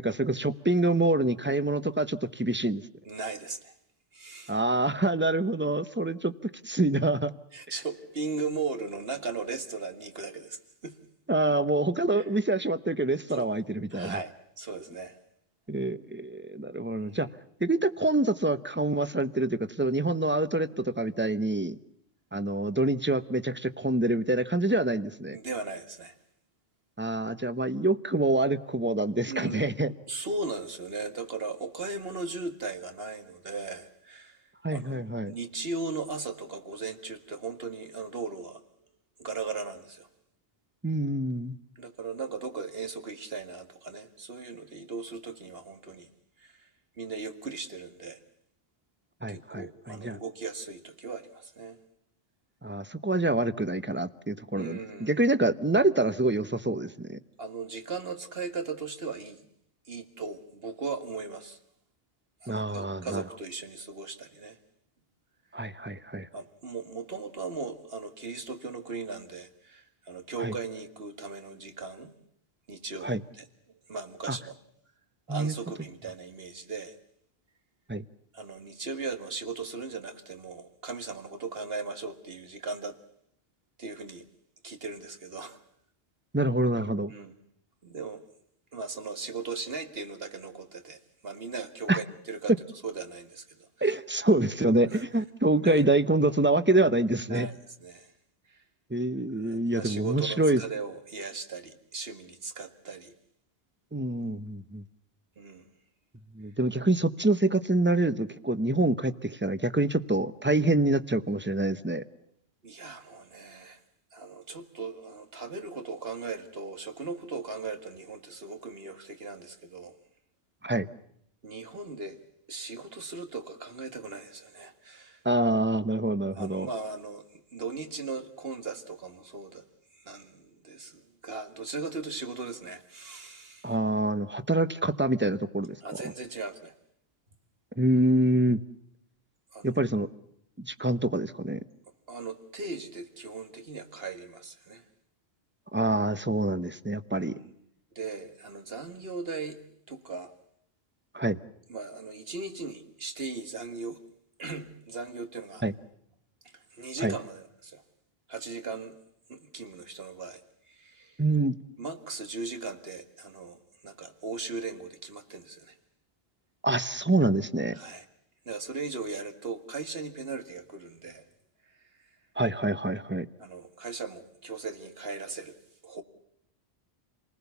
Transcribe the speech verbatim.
か、それこそショッピングモールに買い物とかちょっと厳しいんですね。ないですね。ああ、なるほど。それちょっときついな。ショッピングモールの中のレストランに行くだけです。ああ、もう他の店は閉まってるけど、レストランは開いてるみたいな。はい、そうですね。えー、なるほど。じゃあ、逆に言ったら混雑は緩和されてるというか、例えば日本のアウトレットとかみたいに、あの、土日はめちゃくちゃ混んでるみたいな感じではないんですね。ではないですね。ああ、じゃあまあ、良くも悪くもなんですかうん、ね。そうなんですよね。だからお買い物渋滞がないので、はいあの、はいはい。日曜の朝とか午前中って本当にあの道路はガラガラなんですよ。うん。だからなんかどっかで遠足行きたいなとかね、そういうので移動するときには本当にみんなゆっくりしてるんで、はい結構はいはい。あのじゃ動きやすいときはありますね。あ、あーそこはじゃあ悪くないかなっていうとこうろなんです。逆ん。になんか慣れたらすごい良さそうですね。あの、時間の使い方としてはいい、いいと僕は思います。あの、か、ああ、家なるほど。族と一緒に過ごしたりね。はいはいはい。あ、も、もともとはもう、あの、キリスト教の国なんで、あの、教はい。会に行くための時間、日曜はい。日って、まあ昔あ、のそういうこ安息日みたいとか。なイメージで、はい。あの、日曜日はもう仕事するんじゃなくて、もう神様のことを考えましょうっていう時間だっていうふうに聞いてるんですけど、なるほどなるほど。うん。でも、まあその仕事をしないっていうのだけ残ってて、まあみんなが教会に行ってるかっていうとそうではないんですけど、そうですよね。教会大混雑なわけではないんですね。ないですね。えー、いやまあ仕でも面事の白いです。疲れを癒したり、趣味に使ったり、うんうんうんうん。うん。でも逆にそっちの生活になれると結構日本帰ってきたら逆にちょっと大変になっちゃうかもしれないですね。いや、もうね、あの、ちょっと、あの、食べることを考えると、食のことを考えると日本ってすごく魅力的なんですけど、はい。日本で仕事するとか考えたくないですよね。ああ、なるほどなるあの、まほど。あ、あの、土日の混雑とかもそうだ、なんですが、どちらかというと仕事ですね。あーあの、働き方みたいなところですあ、全か？然違うんですね。うーん。あの、やっぱりその、時間とかですかね。あの、定時で基本的には帰りますよね。ああ、そうなんですね、やっぱり。うん。で、あの、残業代とか、はい。まあ、あの、一日にしていい残業、残業っていうのがはい。2はい。時間までなんですよ。はちじかん勤務の人の場合。うん。マックスじゅうじかんって、あの、なんか欧州連合で決まってるんですよね。あ、そうなんですね。はい。だからそれ以上やると会社にペナルティが来るんで、はいはいはいはい。あの、会社も強制的に帰らせる方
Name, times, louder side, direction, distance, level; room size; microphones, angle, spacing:
voice 1, 0.0-2.8 4.5-6.3 6.6-7.3 11.3-14.2 15.7-17.3 17.6-21.8 22.3-25.4 27.0-29.9 34.6-35.4 40.8-41.6 49.2-50.2 52.6-57.2 62.5-63.2 65.5-66.3 70.4-70.5 73.0-73.2 74.3-74.4 75.3-75.5 77.9-78.0 86.3-87.1 91.9-92.0 93.8-97.5 98.9-100.6 103.9-104.8 106.3-112.0 120.6-120.9 125.2-126.7 133.6-135.8 137.8-138.6 139.6-140.1 140.6-141.6 145.7-147.3 151.1-151.4 155.6-155.7 157.0-157.1 161.2-161.5 166.6-167.8 172.4-173.3, right 2 dB, 10° right, 0.8 m, -26 dB
voice 2, 3.0-3.7 4.1-4.6 7.5-11.0 12.1-12.3 13.3-13.5 13.9-15.2 17.0-17.3 25.3-26.1 29.3-29.7 30.1-34.4 34.7-35.0 35.3-38.6 39.2-40.1 41.8-46.1 46.4-46.7 47.0-48.2 49.3-51.8 54.5-55.2 57.4-59.5 59.9-61.6 62.4-64.6 66.3-72.1 72.7-73.5 73.9-74.5 75.3-77.0 78.3-83.0 83.8-84.3 84.6-85.6 87.1-87.3 87.8-88.2 88.7-92.5 92.8-93.9 94.9-95.0 95.6-95.9 97.3-98.1 98.5-98.6 99.4-103.1 105.4-105.7 112.6-113.8 114.1-120.0 121.4-122.2 122.5-125.2 126.4-127.2 127.5-129.6 130.0-133.7 135.8-136.7 139.5-139.7 142.1-144.8 147.1-147.5 148.0-149.6 149.9-150.3 151.7-154.0 154.4-155.6 156.4-157.8 158.3-158.9 159.3-160.4 160.7-161.2 161.8-165.8 167.7-168.1 168.5-171.2 173.4-175.6 175.8-176.0, right 4 dB, 65° right, 2.2 m, -38 dB
28.5 x 19.5 x 7.0 m
omnidirectional pair, 1.1 m